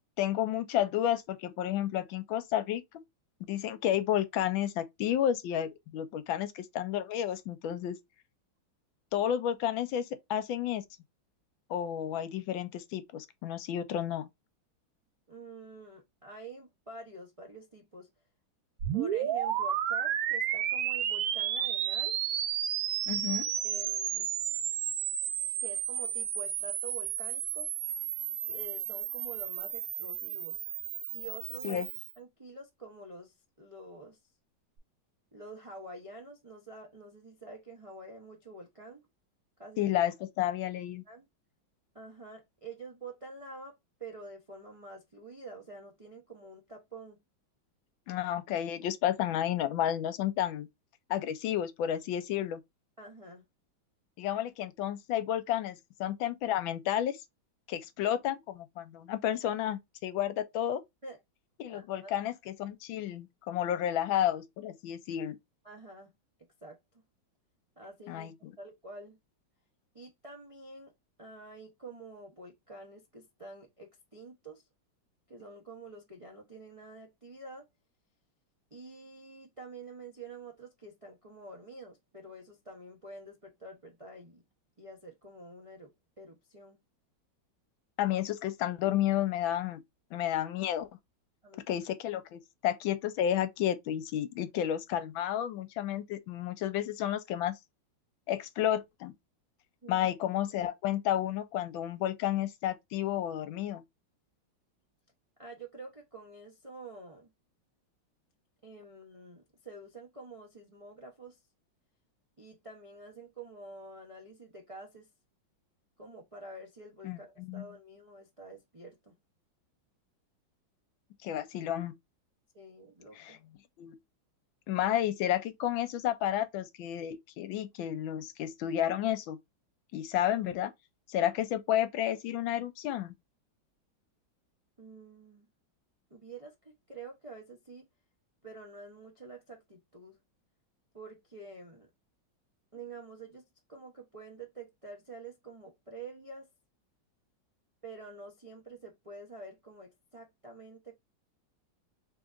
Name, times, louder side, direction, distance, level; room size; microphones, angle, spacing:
voice 1, 0.2-2.8 3.4-8.0 9.1-10.8 11.7-14.3 23.1-23.5 31.6-31.9 39.8-41.0 48.1-50.7 51.1-52.6 54.2-57.2 57.7-60.8 61.6-65.4 68.1-68.5 88.0-89.8 90.1-90.9 91.7-97.6 98.3-99.1 99.9-103.8 117.0-117.7 121.2-121.9 123.2-123.4 123.8-123.9 124.7-129.4 129.9-130.7 131.1-133.1, left 11 dB, 80° left, 1.4 m, -31 dB
voice 2, 15.3-18.1 18.9-22.2 23.4-24.3 25.6-27.7 28.5-30.7 31.1-31.8 32.2-34.2 35.3-39.0 39.6-39.9 41.0-41.2 41.9-43.7 44.0-47.2 53.0-53.5 61.0-61.2 61.7-62.2 65.6-66.1 66.6-66.8 67.8-68.3 68.6-69.2 69.9-70.9 71.2-74.7 75.3-77.7 78.7-84.4 84.8-86.8 91.4-91.8 99.8-100.1 105.4-107.3 108.6-111.4 112.4-115.1 116.0-119.2 122.5-123.4 134.8-135.5 136.1-137.8 138.4-140.2 140.9-141.9 142.7-143.4 143.7-146.5 147.8-150.9, right 3 dB, 65° right, 0.3 m, -48 dB
sound 1, 18.8-32.1, right 10 dB, 80° right, 0.8 m, -32 dB
3.6 x 3.3 x 2.4 m
omnidirectional pair, 2.2 m